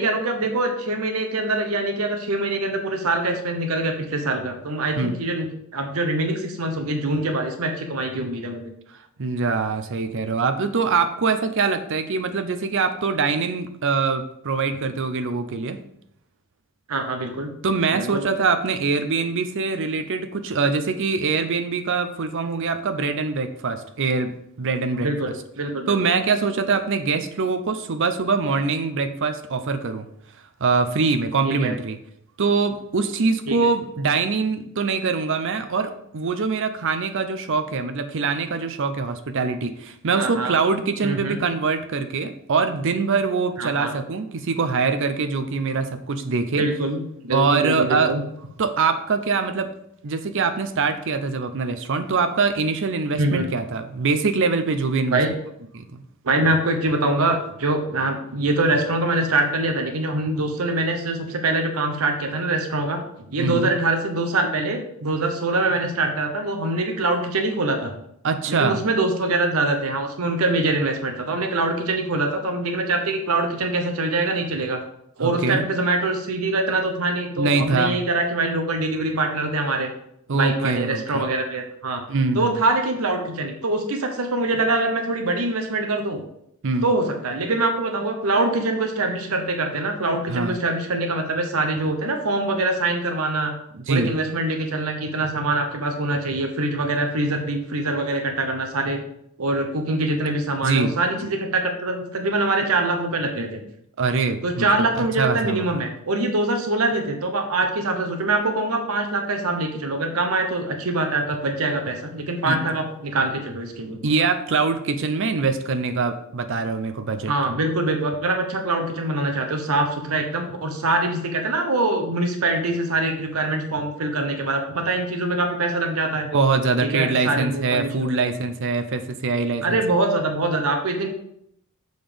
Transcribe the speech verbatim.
यानी कि अब देखो छह महीने के अंदर यानी कि अगर छह महीने के अंदर पूरे साल का एक्सपेंस निकल गया पिछले साल का, तो आई थिंक जो अब जो रिमेनिंग सिक्स मंथ्स होंगे जून के बाद, इसमें अच्छी कमाई की उम्मीद है मुझे। जा सही कह रहे हो आप। तो आपको ऐसा क्या लगता है कि मतलब जैसे कि आप तो डाइनिंग प्रोवाइड करते होगे लोगों के लिए। हाँ हाँ बिल्कुल। तो मैं सोचा था आपने एयरबीएनबी से रिलेटेड कुछ, जैसे कि एयरबीएनबी का फुल फॉर्म हो गया आपका bread and breakfast, air bread and breakfast. तो मैं क्या सोचा था अपने गेस्ट लोगों को सुबह सुबह मॉर्निंग ब्रेकफास्ट ऑफर करूँ फ्री में, कॉम्प्लीमेंट्री। तो उस चीज़ को डाइनिंग तो नहीं करूँगा मैं, और वो जो मेरा खाने का जो शौक है, मतलब खिलाने का जो शौक है, हॉस्पिटैलिटी, मैं उसको क्लाउड किचन पे भी कन्वर्ट करके और दिन भर वो चला सकूं किसी को हायर करके जो कि मेरा सब कुछ देखे। बिल्कुल, बिल्कुल, और बिल्कुल, आ, तो आपका क्या मतलब, जैसे कि आपने स्टार्ट किया था जब अपना रेस्टोरेंट, तो आपका इनिशियल इन्वेस्टमेंट क्या था बेसिक लेवल पे जो भी इन्वेस्टमेंट? भाई मैं आपको एक चीज बताऊंगा, जो ये तो रेस्टोरेंट का मैंने स्टार्ट कर लिया था, लेकिन जो हम दोस्तों ने मैंने जो सबसे पहले जो काम स्टार्ट किया था ना रेस्टोरेंट का, ये दो हज़ार अठारह से दो साल पहले दो हज़ार सोलह में मैंने स्टार्ट करा था। तो हमने भी क्लाउड किचन ही खोला था। अच्छा। तो उसमें दोस्त वगैरह ज्यादा थे, हाँ उसमें उनका मेजर इन्वेस्टमेंट था, तो हमने क्लाउड किचन ही खोला था। तो हम देखना चाहते हैं कि क्लाउड किचन कैसे चल जाएगा, नहीं चलेगा। और उस टाइम पे जोमेटो और स्विगी का इतना तो था नहीं, तो हमने यही करा कि भाई लोकल डिलीवरी पार्टनर थे हमारे बाइक वाले रेस्टोरेंट वगैरह के, हाँ तो था, लेकिन क्लाउड किचन। तो उसकी सक्सेस पर मुझे लगा अगर मैं थोड़ी बड़ी इन्वेस्टमेंट कर दूं तो हो सकता है। लेकिन मैं आपको बताऊंगा क्लाउड किचन को एस्टैब्लिश करते करते ना, क्लाउड किचन को एस्टैब्लिश करने का मतलब है सारे जो होते हैं ना फॉर्म वगैरह साइन करवाना, और एक इन्वेस्टमेंट लेके चलना कि इतना सामान आपके पास होना चाहिए, फ्रिज वगैरह, फ्रीजर, डीप फ्रीजर वगैरह इकट्ठा करना सारे, और कुकिंग के जितने भी सामान है सारी चीजें इकट्ठा करते तकरीबन हमारे चार लाख रुपए लग गए थे। अरे तो चार लाख तो मुझे लगता है मिनिमम है, और ये दो हज़ार सोलह के थे। तो आज के हिसाब से सोचो, मैं आपको कहूंगा पांच लाख का हिसाब लेके चलो, अगर कम आए तो अच्छी बात है, तब बच जाएगा पैसा, लेकिन पांच लाख आप निकाल के चलो इसके लिए। ये आप क्लाउड किचन में इन्वेस्ट करने का बता रहे हो मेरे को बजट? हाँ बिल्कुल बिल्कुल। अगर आप अच्छा क्लाउड किचन बनाना चाहते हो, साफ सुथरा एकदम, और सारे जिसे कहते हैं ना वो म्युनिसिपैलिटी से सारे रिक्वायरमेंट्स फॉर्म फिल करने के बाद, आपको पता है इन चीजों में काफी पैसा लग जाता है, बहुत ज्यादा। ट्रेड लाइसेंस है, फूड लाइसेंस है, एफएसएसएआई लाइसेंस, अरे बहुत ज्यादा बहुत ज्यादा। आपको इतनी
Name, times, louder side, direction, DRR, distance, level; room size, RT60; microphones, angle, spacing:
voice 1, 0.0-8.7 16.9-17.5 17.9-18.2 25.0-26.0 31.4-31.7 33.5-33.7 40.1-40.6 41.0-41.4 43.6-43.9 46.6-48.2 53.2-53.5 55.1-55.3 56.2-63.0 63.3-68.0 68.5-74.8 75.2-79.9 80.3-82.0 82.3-86.2 86.8-93.5 93.9-99.0 99.4-103.6 104.4-114.0 117.3-126.3 126.9-128.2 129.6-131.1, right 2 dB, 85° right, 4 dB, 0.9 m, -24 dB
voice 2, 9.2-15.8 17.6-25.1 25.9-30.1 30.6-32.0 32.4-46.6 47.3-48.1 48.6-49.7 50.0-55.2 55.7-56.0 63.4-63.7 68.2-68.8 75.2-75.6 77.4-78.0 80.3-81.2 82.1-82.6 86.6-86.9 90.3-90.6 93.7-94.1 100.6-100.9 104.0-105.7 112.5-112.6 114.0-117.3 126.3-129.8, right 4 dB, 60° right, 8 dB, 0.6 m, -23 dB
7.0 x 3.9 x 5.0 m, 0.74 s
head